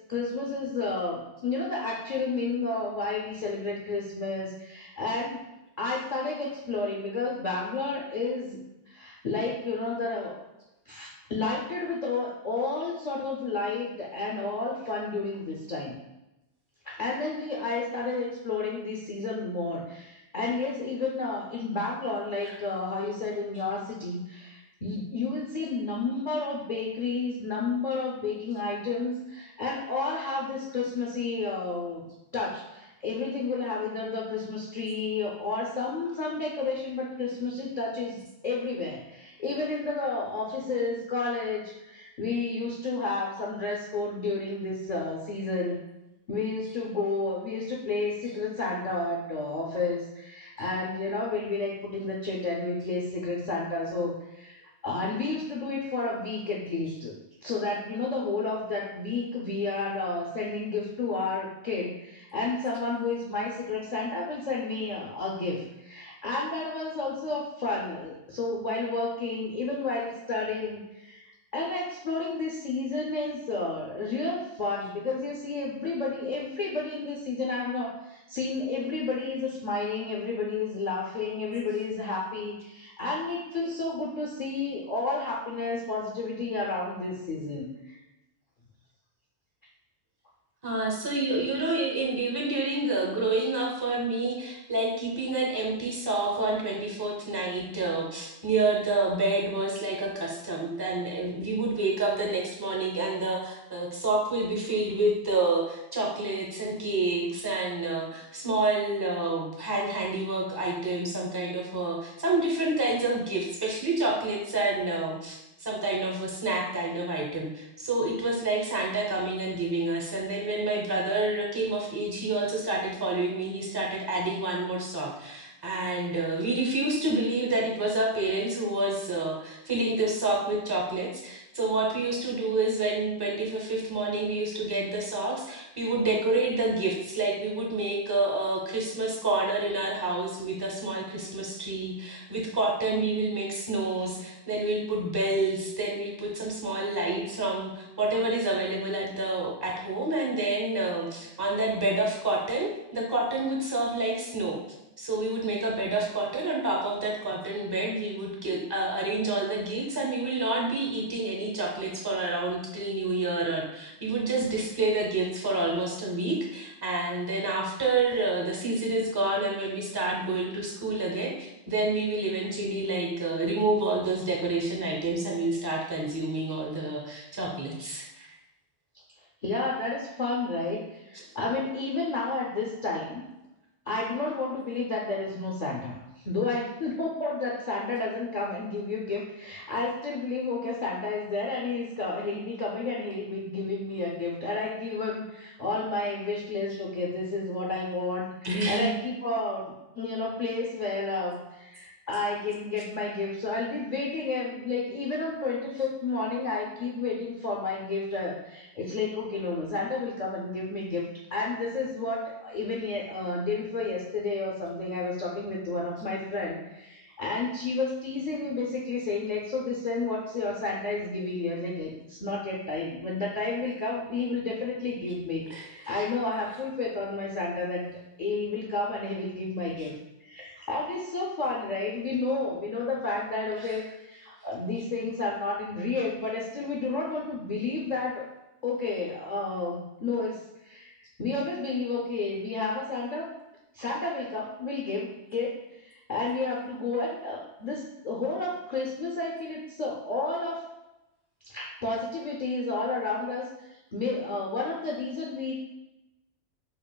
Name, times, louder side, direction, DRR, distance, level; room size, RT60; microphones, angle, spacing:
voice 1, 0.1-5.4 5.8-8.6 8.9-10.4 10.9-16.0 16.8-32.0 32.3-45.8 46.3-57.1 57.4-88.0 179.4-183.3 183.9-199.6 200.0-227.9 228.2-229.9 230.2-238.3 238.6-240.9 241.2-243.3 243.7-245.5 245.8-250.6 251.5-255.5, left 3 dB, 50° left, -3 dB, 0.5 m, -31 dB
voice 2, 90.6-154.6 155.0-178.3 198.4-198.9 225.5-226.0 233.6-233.7, right 2 dB, 25° right, -1 dB, 0.6 m, -28 dB
5.2 x 2.4 x 2.2 m, 0.94 s
omnidirectional pair, 1.2 m